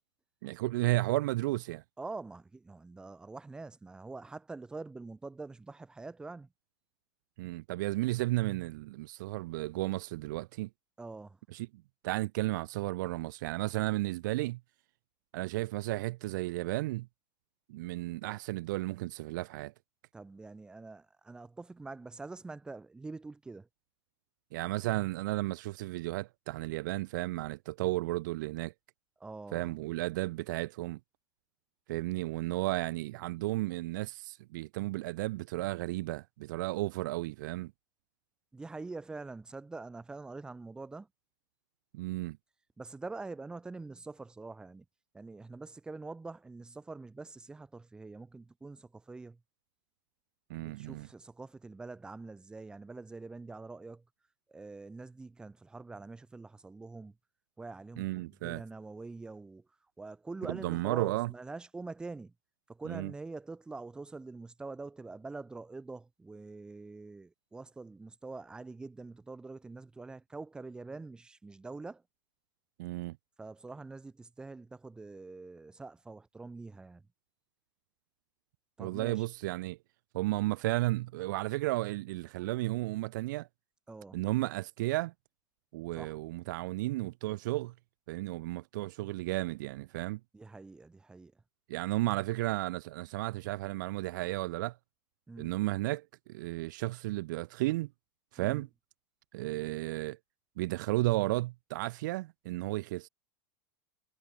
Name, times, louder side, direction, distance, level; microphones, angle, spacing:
voice 1, 0.4-1.8 7.4-10.7 11.5-11.7 12.0-14.6 15.3-17.1 17.7-19.7 24.5-28.7 29.5-31.0 31.9-37.7 41.9-42.4 50.5-51.1 58.0-58.6 60.5-61.3 62.9-63.1 72.8-73.2 78.8-79.8 80.1-83.5 84.1-85.1 85.7-87.7 88.1-90.2 91.7-94.8 95.4-97.9 98.3-98.7 99.3-100.2 100.6-103.1, right 19 dB, 70° right, 0.6 m, -33 dB
voice 2, 2.0-6.5 11.0-11.4 20.1-23.7 29.2-29.8 38.5-41.1 42.8-44.9 45.1-49.4 50.6-54.0 54.5-57.2 57.6-59.7 60.0-62.3 62.7-72.0 73.4-77.1 78.8-79.2 83.9-84.2 86.0-86.2 90.3-91.3 95.3-95.5 98.4-98.6, right 3 dB, 5° right, 2.0 m, -45 dB
supercardioid pair, 165°, 11 cm